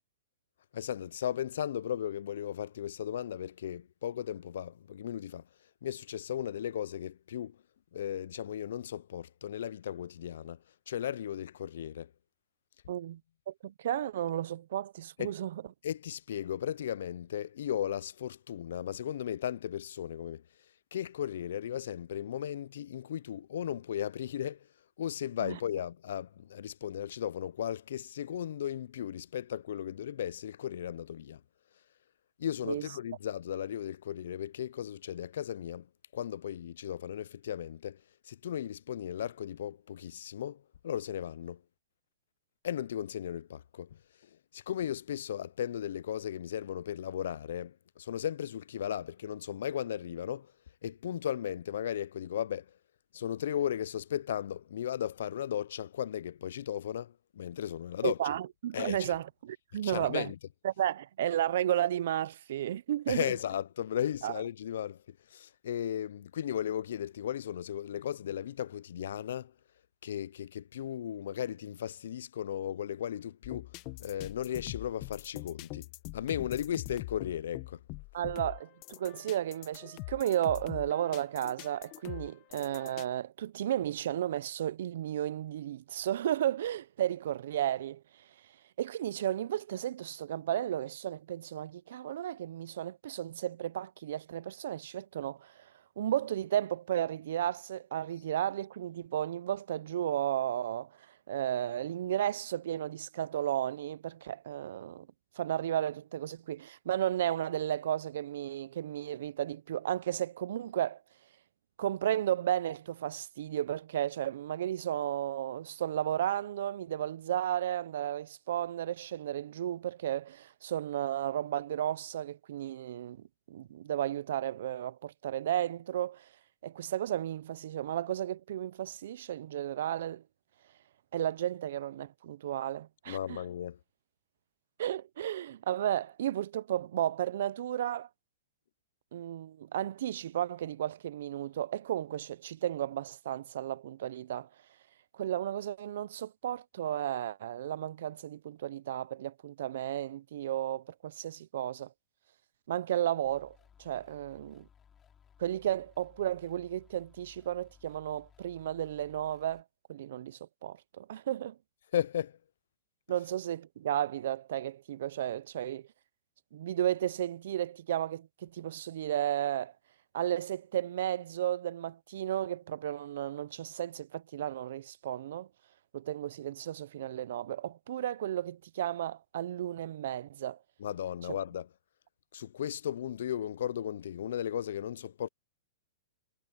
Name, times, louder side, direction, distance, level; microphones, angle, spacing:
voice 1, 0.7-5.4 5.8-7.6 7.9-10.6 10.9-12.1 15.2-15.3 15.8-20.4 20.9-24.6 25.0-31.4 32.4-35.9 36.1-38.0 38.3-41.6 42.6-43.9 44.5-50.5 50.8-52.7 53.1-58.2 58.7-59.1 59.8-60.4 63.1-69.5 70.0-73.7 74.0-75.9 76.1-77.8 133.1-133.8 161.9-162.4 180.8-181.7 182.3-185.3, left 10 dB, 75° left, 0.4 m, -36 dB
voice 2, 12.9-13.2 13.5-15.6 25.4-25.6 32.7-32.8 58.0-60.3 60.6-63.3 64.2-64.3 78.1-88.0 88.8-95.7 96.0-100.9 101.3-105.1 105.4-111.0 111.8-126.3 126.6-130.2 131.1-133.4 134.8-138.1 139.1-144.5 145.1-151.9 152.7-154.7 155.4-159.6 159.9-161.6 163.1-165.9 166.5-169.7 170.1-175.5 175.9-180.6, right 11 dB, 65° right, 0.6 m, -33 dB
sound 1, 73.4-83.0, left 23 dB, 40° left, 1.3 m, -44 dB
sound 2, 153.2-159.6, left 8 dB, 20° left, 4.1 m, -62 dB
hypercardioid pair, 145°, 0 cm